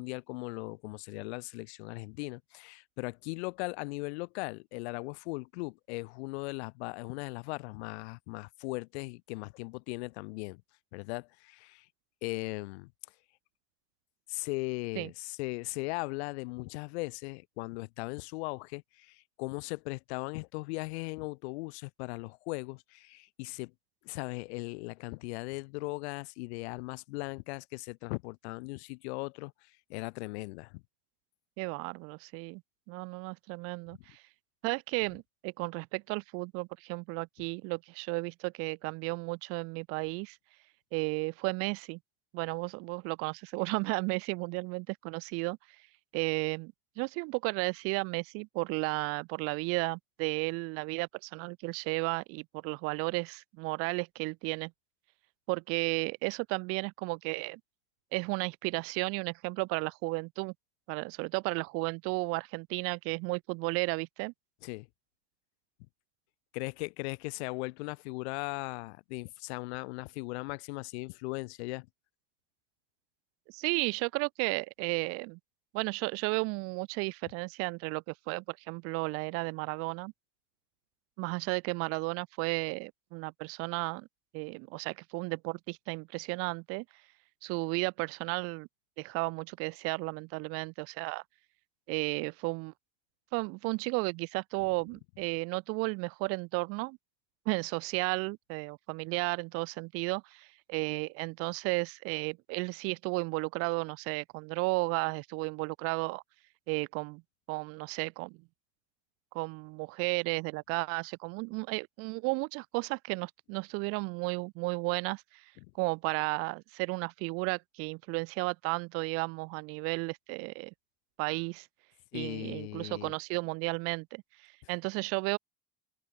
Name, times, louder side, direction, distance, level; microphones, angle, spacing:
voice 1, 0.0-10.6 10.9-11.9 12.2-12.9 14.3-23.7 24.0-30.8 64.6-64.9 66.5-71.9 122.1-123.1 124.6-124.7, left 27 dB, 85° left, 2.9 m, -38 dB
voice 2, 31.6-32.6 32.9-34.2 34.6-40.4 40.9-42.0 42.3-45.6 46.1-54.7 55.5-57.6 58.1-60.5 60.9-64.3 73.5-75.4 75.7-80.1 81.2-84.1 84.3-86.8 87.4-88.7 89.0-91.2 91.9-92.7 93.3-97.0 97.5-106.2 106.7-107.2 107.5-108.4 109.3-115.4 115.8-120.7 121.2-121.7 122.1-125.4, right 29 dB, 45° right, 0.4 m, -33 dB
cardioid pair, 170°, 32 cm